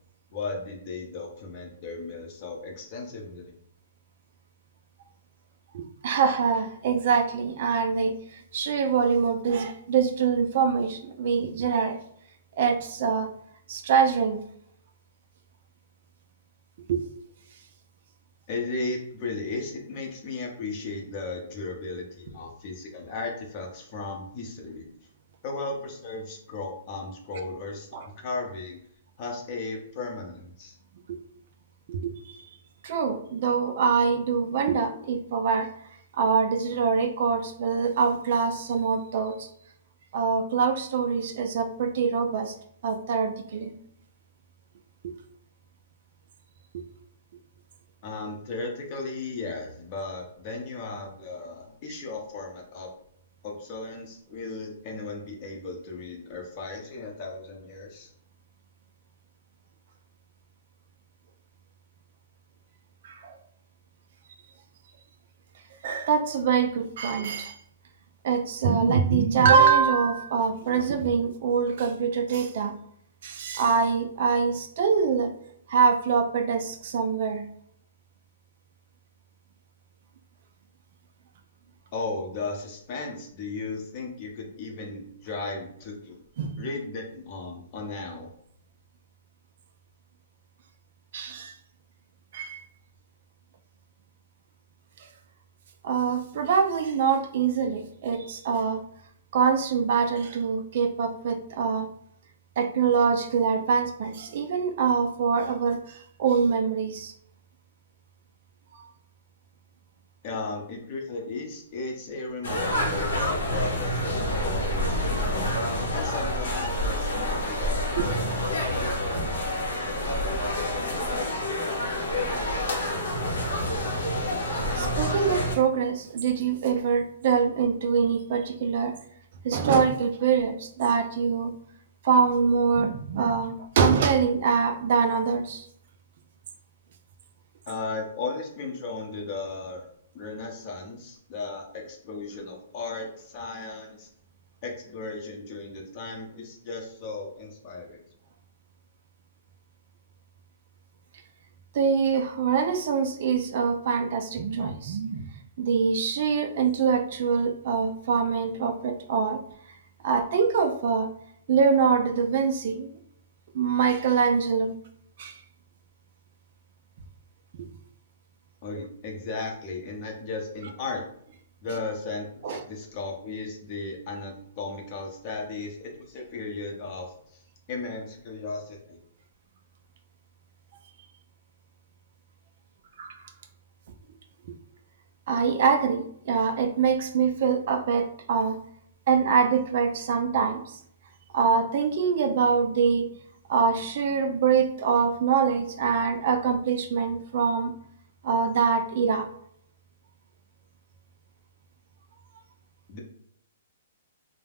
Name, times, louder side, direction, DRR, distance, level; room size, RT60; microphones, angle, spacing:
voice 1, 0.3-3.5 18.5-24.8 25.4-28.8 29.2-30.7 48.0-52.9 53.4-58.1 81.9-86.2 86.6-88.3 110.2-115.5 115.9-119.2 137.7-139.8 140.1-144.1 144.6-148.0 168.6-171.1 171.6-177.4 177.7-179.0 202.9-203.0, left 3 dB, 35° left, 1 dB, 0.6 m, -35 dB
voice 2, 5.7-12.0 12.6-13.3 13.7-14.4 16.9-17.0 27.9-28.1 31.1-31.2 31.9-32.4 32.8-35.7 36.2-39.5 40.1-42.5 42.8-43.7 45.0-45.1 46.7-46.8 63.0-63.4 65.8-67.6 68.2-72.7 73.2-75.3 75.7-77.4 86.4-86.5 91.1-91.5 92.3-92.6 95.8-98.8 99.3-101.9 102.6-107.1 118.0-118.1 124.6-128.9 129.4-131.5 132.0-135.7 151.7-155.2 155.6-159.4 160.0-161.1 161.5-162.9 163.5-164.8 165.2-165.4 167.6-167.7 172.4-172.6 183.0-183.2 185.3-188.6 189.1-190.8 191.3-193.1 193.5-197.7 198.2-199.3, right 6 dB, 50° right, 6 dB, 0.3 m, -24 dB
sound 1, 112.4-125.5, left 1 dB, 85° left, 0.8 m, -28 dB
2.3 x 2.1 x 3.3 m, 0.68 s
hypercardioid pair, 160°, 0 cm